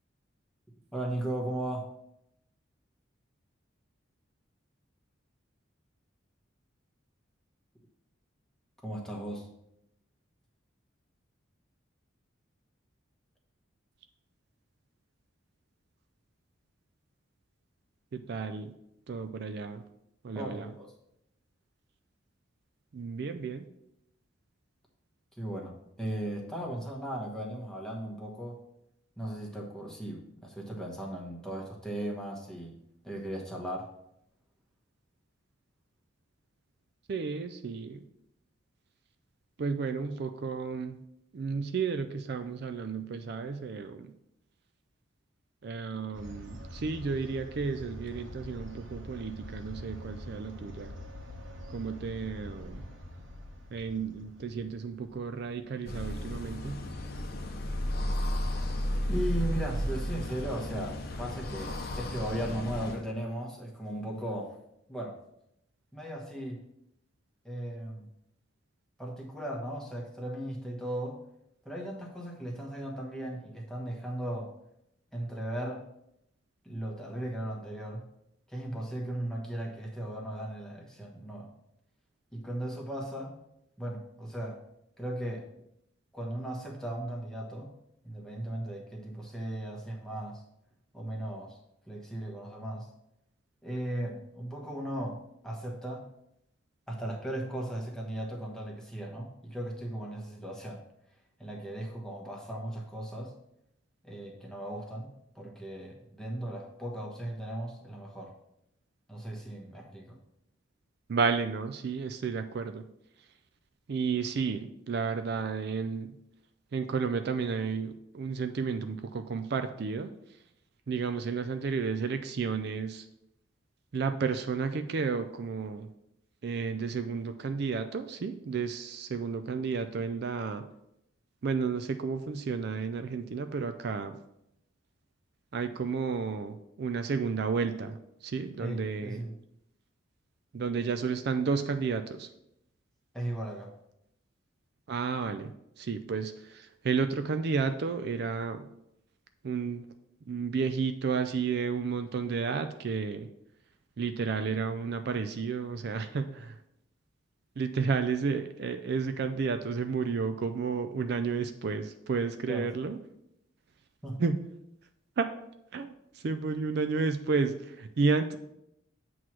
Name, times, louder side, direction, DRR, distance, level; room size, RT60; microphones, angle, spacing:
voice 1, 0.9-1.9 8.8-9.5 20.3-20.9 25.3-28.6 29.2-32.7 33.0-33.9 59.1-64.6 64.9-65.2 65.9-66.6 67.4-68.1 69.0-71.2 71.6-74.5 75.1-75.9 76.6-78.1 78.5-81.5 82.3-83.4 83.8-84.6 85.0-85.5 86.1-87.7 88.0-90.4 90.9-91.6 91.9-92.9 93.6-96.1 96.9-100.8 101.4-103.3 104.0-108.3 109.1-110.2 138.6-139.3 143.1-143.7 162.5-162.6 164.0-164.2, right 1 dB, 5° left, -2 dB, 1.2 m, -37 dB
voice 2, 18.1-18.7 19.1-19.8 20.2-20.7 22.9-23.7 37.1-38.0 39.6-41.0 41.3-44.1 45.6-50.9 51.7-52.9 53.7-56.8 111.1-112.8 113.9-116.1 116.7-120.4 120.9-123.1 123.9-125.9 126.4-130.6 131.4-134.2 135.5-139.2 140.5-142.3 144.9-148.7 149.4-149.9 150.3-153.3 154.0-156.6 157.6-163.0 164.2-164.4 165.2-165.3 165.7-168.4, right 5 dB, 55° right, 8 dB, 0.4 m, -32 dB
sound 1, 46.1-55.9, left 1 dB, 70° right, 1.3 m, -45 dB
sound 2, 55.9-63.0, left 1 dB, 50° left, 0.7 m, -33 dB
8.0 x 3.1 x 5.9 m, 0.80 s
head